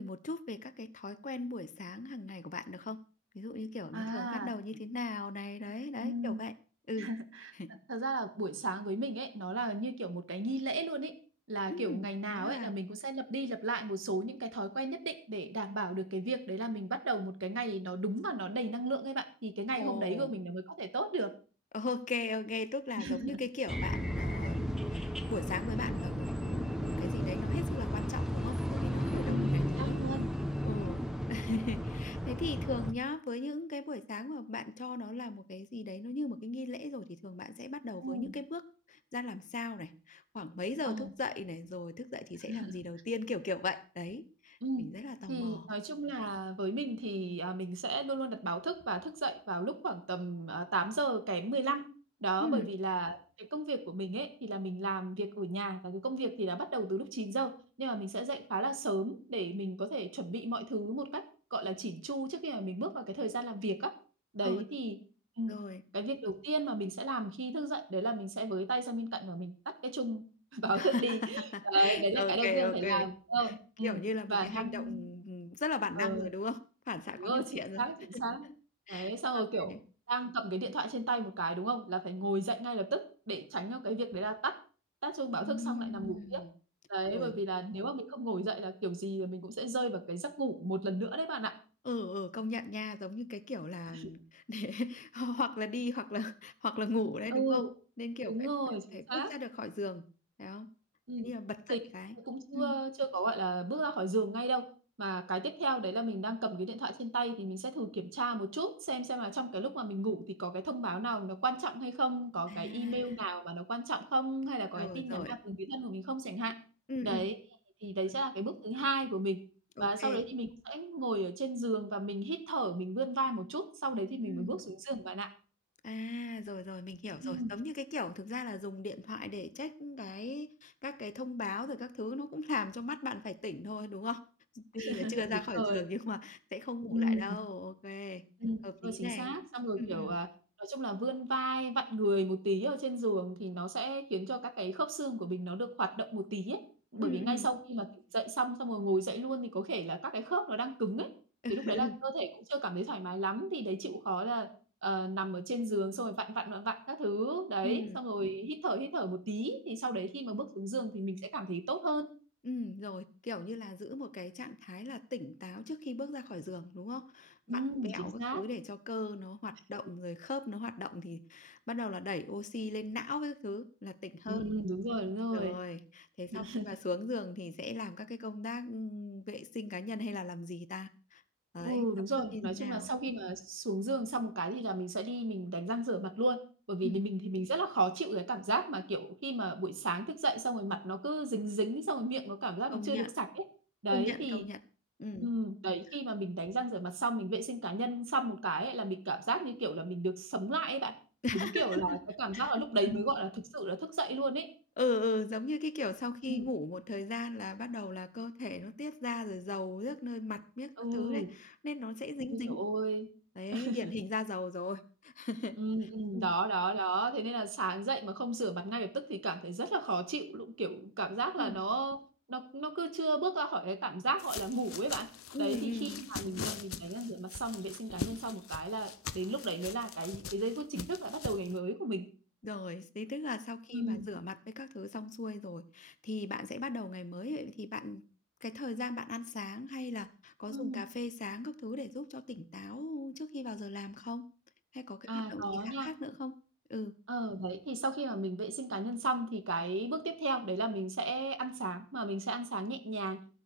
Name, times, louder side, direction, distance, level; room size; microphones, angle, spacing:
voice 1, 0.0-3.0 3.3-6.5 6.9-7.1 7.5-7.7 11.7-12.7 19.8-20.3 21.7-30.0 30.7-31.0 31.3-38.6 38.9-45.7 52.4-52.7 64.4-64.6 65.5-65.8 70.8-73.1 73.8-77.9 78.1-78.5 78.9-79.8 85.4-86.5 87.1-87.4 91.8-97.7 98.0-98.5 98.9-100.0 100.4-100.7 101.2-102.1 102.5-102.7 112.5-113.0 114.8-115.4 116.9-117.2 119.8-120.2 124.3-124.6 125.8-134.2 134.6-138.2 138.6-139.3 139.8-140.2 147.0-147.5 151.4-152.0 157.6-158.0 162.4-174.5 175.3-181.2 181.5-181.9 182.2-182.9 186.8-187.0 192.7-193.1 193.9-194.6 195.0-195.3 201.2-201.8 202.3-202.5 202.8-203.0 204.8-212.6 213.4-215.5 216.1-216.3 221.4-221.6 225.3-226.6 232.4-238.0 238.4-244.3 244.7-246.4 246.7-246.9, left 3 dB, 35° left, 0.8 m, -38 dB
voice 2, 3.9-4.5 6.0-6.4 7.0-7.5 7.9-11.1 11.5-21.3 23.0-23.4 29.3-29.5 29.8-30.3 38.0-38.3 40.9-41.1 42.5-42.7 44.6-44.9 45.3-51.8 52.2-61.2 61.5-63.9 64.3-65.0 65.4-65.6 65.9-70.2 70.5-74.0 74.3-75.1 76.0-76.3 77.2-78.4 78.9-79.8 80.1-84.6 85.0-86.4 86.9-91.5 97.3-97.7 98.3-99.3 101.1-101.3 101.7-101.8 102.2-104.7 105.0-116.6 117.0-117.4 117.8-119.4 119.8-125.3 127.2-127.5 134.8-135.8 136.9-137.2 138.4-140.3 140.6-146.6 146.9-147.9 148.1-151.1 151.5-154.5 154.8-162.1 167.5-168.4 174.3-175.6 176.3-176.7 181.6-186.4 186.7-193.4 193.8-194.4 195.2-200.9 201.3-204.5 206.3-206.5 210.8-211.3 212.3-213.1 213.5-213.9 215.6-222.0 222.3-225.1 225.4-232.1 233.7-234.1 240.5-240.8 245.1-245.9 247.1-253.2, right 2 dB, 65° right, 1.7 m, -34 dB
sound 1, 23.7-32.9, equal, ahead, 1.0 m, -34 dB
sound 2, 224.2-231.6, left 6 dB, 80° left, 0.9 m, -43 dB
15.0 x 8.3 x 6.3 m
head